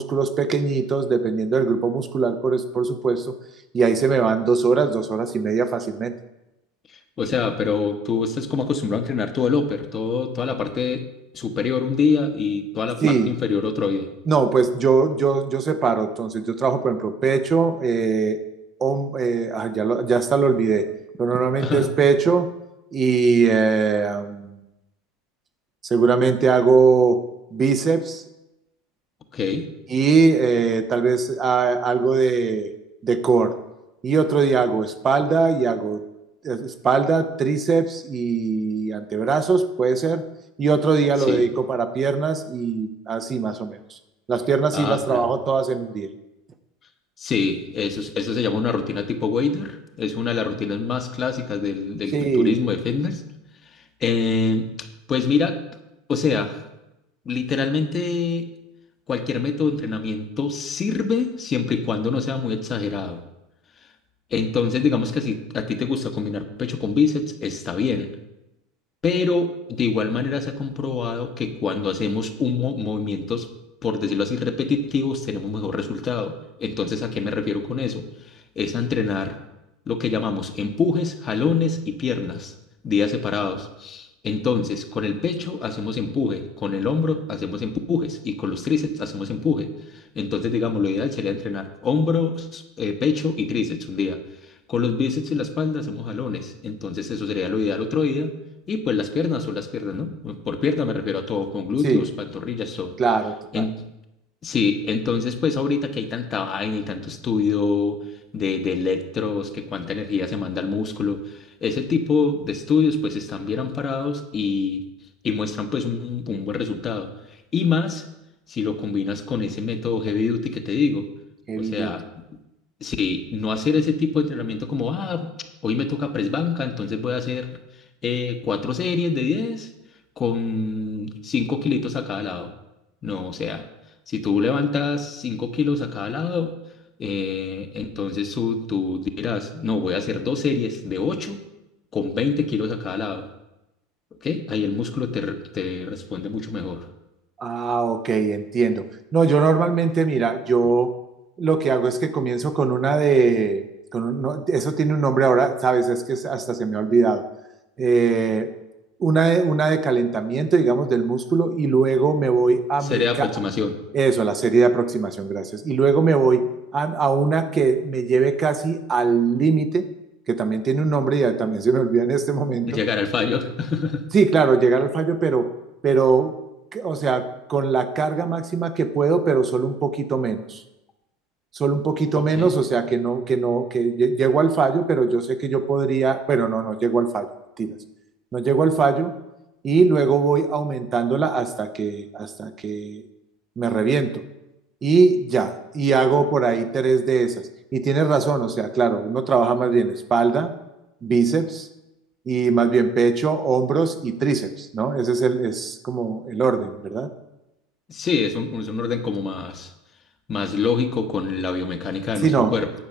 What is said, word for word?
músculos pequeñitos, dependiendo del grupo muscular, por, por supuesto, y ahí se me van dos horas, dos horas y media fácilmente. O sea, pero tú estás como acostumbrado a entrenar todo el upper, todo, toda la parte superior un día y toda la parte Sí, inferior otro día. no, pues yo, yo, yo separo, entonces yo trabajo, por ejemplo, pecho, eh, hom- eh, ah, ya, lo- ya hasta lo olvidé, pero normalmente es pecho y eh, seguramente hago bíceps Ok. y eh, tal vez ah, algo de, de core. Y otro día hago espalda y hago eh, espalda, tríceps y antebrazos, puede ser. Y otro día lo dedico Sí. para piernas y así más o menos. Las piernas sí las Ah, claro. trabajo todas en un día. Sí, eso, es- eso se llama una rutina tipo wader. Es una de las rutinas más clásicas del, del culturismo de Sí, fitness. Eh, pues mira, o sea, literalmente cualquier método de entrenamiento sirve siempre y cuando no sea muy exagerado. Entonces, digamos que si a ti te gusta combinar pecho con bíceps, está bien. Pero de igual manera se ha comprobado que cuando hacemos un mo- movimientos, por decirlo así, repetitivos, tenemos mejor resultado. Entonces, ¿a qué me refiero con eso? Es a entrenar lo que llamamos empujes, jalones y piernas, días separados. Entonces, con el pecho hacemos empuje, con el hombro hacemos empujes y con los tríceps hacemos empuje. Entonces, digamos, lo ideal sería entrenar hombros, eh, pecho y tríceps un día. Con los bíceps y la espalda hacemos jalones. Entonces, eso sería lo ideal otro día. Y pues las piernas son las piernas, ¿no? Por pierna me refiero a todo, con glúteos, sí, pantorrillas, todo. claro, total. En- sí, entonces pues ahorita que hay tanta vaina y tanto estudio de, de electros, que cuánta energía se manda al músculo, ese tipo de estudios pues están bien amparados y, y muestran pues un, un buen resultado. Y más si lo combinas con ese método heavy duty que te digo. O Heavy duty. sea, sí, no hacer ese tipo de entrenamiento como, ah, hoy me toca press banca, entonces voy a hacer eh, cuatro series de diez con cinco kilitos a cada lado. No, o sea, si tú levantas cinco kilos a cada lado, eh, entonces tú, tú dirás, no, voy a hacer dos series de ocho con veinte kilos a cada lado. ¿Ok? Ahí el músculo te, re- te responde mucho mejor. Ah, ok, entiendo. No, yo normalmente, mira, yo lo que hago es que comienzo con una de, con un- no, eso tiene un nombre ahora, sabes, es que hasta se me ha olvidado. Eh, una de, una de calentamiento, digamos, del músculo y luego me voy a mi, Serie de ca- aproximación. eso, a la serie de aproximación, gracias. Y luego me voy a, a una que me lleve casi al límite, que también tiene un nombre y también se me olvida en este momento. Llegar al fallo. Sí, claro, llegar al fallo, pero, pero, o sea, con la carga máxima que puedo, pero solo un poquito menos. Solo un poquito Ok. menos, o sea, que no, que no, que lle- llego al fallo, pero yo sé que yo podría, bueno, no, no llego al fallo, tiras. No llego al fallo y luego voy aumentándola hasta que, hasta que me reviento. Y ya, y hago por ahí tres de esas. Y tienes razón, o sea, claro, uno trabaja más bien espalda, bíceps y más bien pecho, hombros y tríceps, ¿no? Ese es, el, es como el orden, ¿verdad? Sí, es un, es un orden como más, más lógico con la biomecánica de Sí, nuestro no, cuerpo.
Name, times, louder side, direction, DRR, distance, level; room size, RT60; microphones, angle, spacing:
voice 1, 0.0-3.4 3.7-6.1 13.0-13.3 14.3-18.4 18.8-20.9 21.2-22.5 22.9-24.5 25.8-27.2 27.5-28.2 29.9-32.7 33.0-33.5 34.0-36.0 36.4-40.2 40.6-43.8 44.3-46.1 52.1-52.5 101.8-102.0 103.0-103.6 121.5-121.9 147.4-148.9 149.1-150.9 151.4-153.6 153.9-157.2 157.8-158.5 159.0-163.3 163.9-166.4 166.7-169.9 170.3-172.7 174.1-175.5 175.8-176.3 176.7-180.6 181.5-187.3 187.6-187.8 188.3-189.1 189.6-193.0 193.6-194.2 194.8-200.5 201.0-201.7 202.3-207.1 212.2-212.5, right 5 dB, 30° right, 9 dB, 0.8 m, -21 dB
voice 2, 7.2-11.0 11.3-14.1 21.6-21.9 29.3-29.7 41.2-41.5 44.7-45.3 47.2-53.2 54.0-55.6 56.1-56.6 57.3-58.5 59.1-63.2 64.3-68.1 69.0-73.5 73.8-78.0 78.6-79.4 79.9-82.5 82.8-94.2 94.7-98.4 98.7-102.9 103.5-103.7 104.4-108.0 108.3-114.8 115.2-117.1 117.5-118.0 118.5-121.0 121.6-122.1 122.8-125.3 125.6-127.5 128.0-129.7 130.2-132.5 133.0-133.6 134.1-136.5 137.0-141.4 141.9-143.2 144.2-146.9 162.8-163.8 172.7-174.0 182.2-182.5 207.9-209.7 210.3-212.7, left 5 dB, 30° left, 7 dB, 1.0 m, -25 dB
10.5 x 4.7 x 6.7 m, 0.93 s
supercardioid pair, 115°, 0 cm